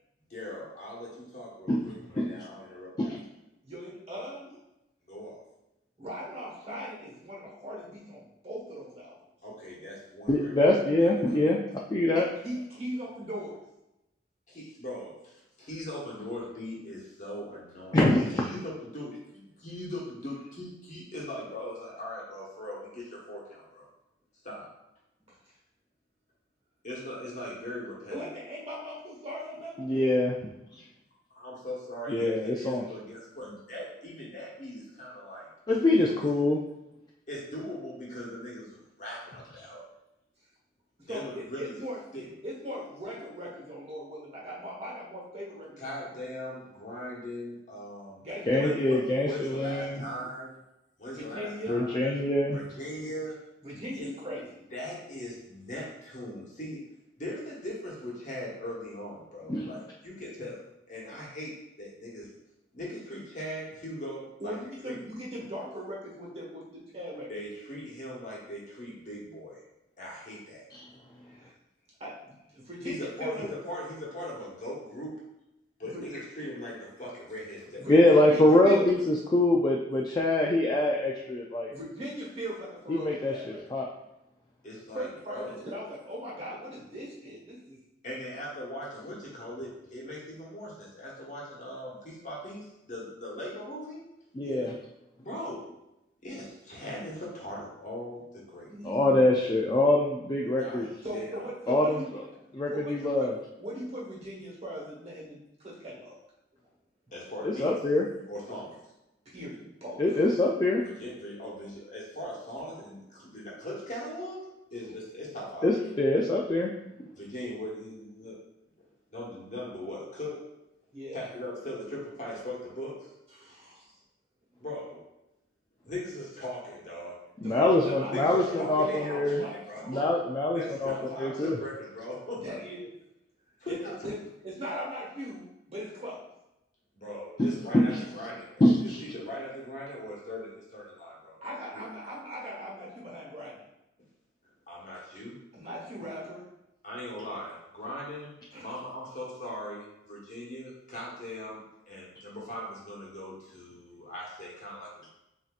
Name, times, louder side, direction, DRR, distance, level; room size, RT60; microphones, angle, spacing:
voice 1, 0.3-3.2 5.1-5.4 9.4-10.7 11.0-11.4 14.5-18.0 18.3-23.9 24.4-24.7 26.8-28.3 30.7-30.8 31.3-36.3 37.3-39.9 41.1-41.8 42.1-42.3 45.8-48.2 48.6-50.6 51.0-52.2 52.5-53.5 54.0-54.1 54.7-56.8 57.2-60.6 60.9-62.4 62.7-65.0 67.3-69.6 70.0-70.7 72.8-75.2 75.8-78.1 84.6-85.6 88.0-94.0 95.2-95.7 96.2-98.7 100.6-101.5 107.1-107.7 108.3-108.8 111.0-115.7 117.1-118.4 119.1-120.5 121.1-123.1 124.6-125.0 125.8-127.2 128.1-130.1 130.5-132.6 133.6-134.1 136.9-141.4 141.7-141.8 144.7-145.4 146.8-148.3 148.6-155.1, left 1 dB, 45° left, -5 dB, 1.3 m, -40 dB
voice 2, 3.6-4.6 6.0-9.2 12.4-13.6 25.3-25.4 28.1-30.2 41.0-42.0 42.4-45.8 48.2-49.0 51.1-51.7 53.6-54.7 59.4-59.5 64.4-67.3 71.3-71.5 72.0-72.1 72.5-73.4 75.9-76.0 77.8-78.9 81.7-83.6 84.9-87.8 94.4-94.7 98.7-99.2 101.0-102.1 102.7-103.3 103.6-106.2 109.2-110.0 120.9-121.3 123.3-123.9 127.4-129.6 132.4-132.9 133.7-133.8 134.0-134.2 134.4-135.4 135.7-136.2 141.4-143.6 145.5-146.4 148.5-148.7, equal, 35° right, -4 dB, 1.4 m, -39 dB
voice 3, 10.3-12.3 17.9-18.4 29.8-30.3 32.1-32.8 35.7-36.6 48.5-50.1 51.7-52.6 59.5-59.7 70.7-70.8 77.9-81.7 82.9-83.9 94.4-94.7 98.8-100.9 101.7-102.0 102.5-103.4 107.4-108.1 110.0-110.8 115.6-116.7 127.4-129.4 129.9-130.9 131.2-131.6 137.4-137.9 138.6-139.0, left 1 dB, 20° left, -2 dB, 0.3 m, -24 dB
7.2 x 2.7 x 2.4 m, 0.90 s
head